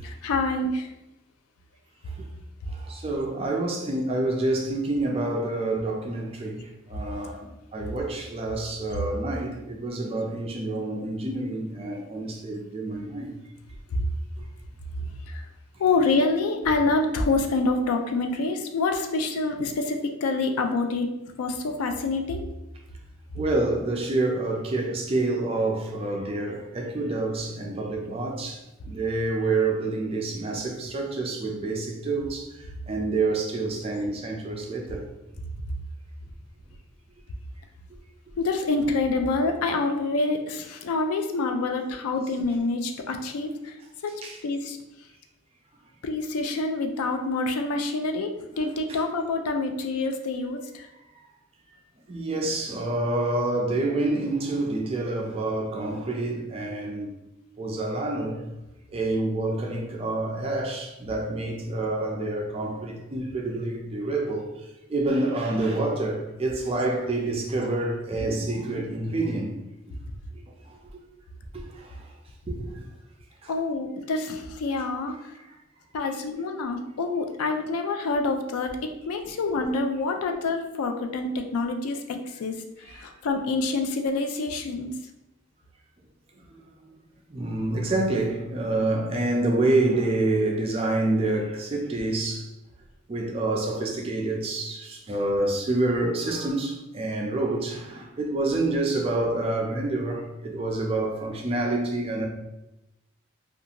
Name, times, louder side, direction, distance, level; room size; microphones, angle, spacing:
voice 1, 0.0-0.9 8.6-8.7 15.3-15.4 15.8-21.1 21.4-22.4 38.4-43.7 44.0-44.8 46.0-50.9 73.5-75.2 75.9-85.0, left 3 dB, 90° left, 0.4 m, -27 dB
voice 2, 2.7-13.3 23.3-35.0 44.2-44.4 48.9-49.0 51.7-51.8 52.1-57.2 57.6-58.4 58.9-64.5 64.9-69.6 70.7-70.8 71.5-72.1 72.5-72.9 73.4-73.5 82.9-83.0 87.3-92.5 93.1-102.3, right 2 dB, 25° right, 0.3 m, -27 dB
2.5 x 2.3 x 2.8 m
head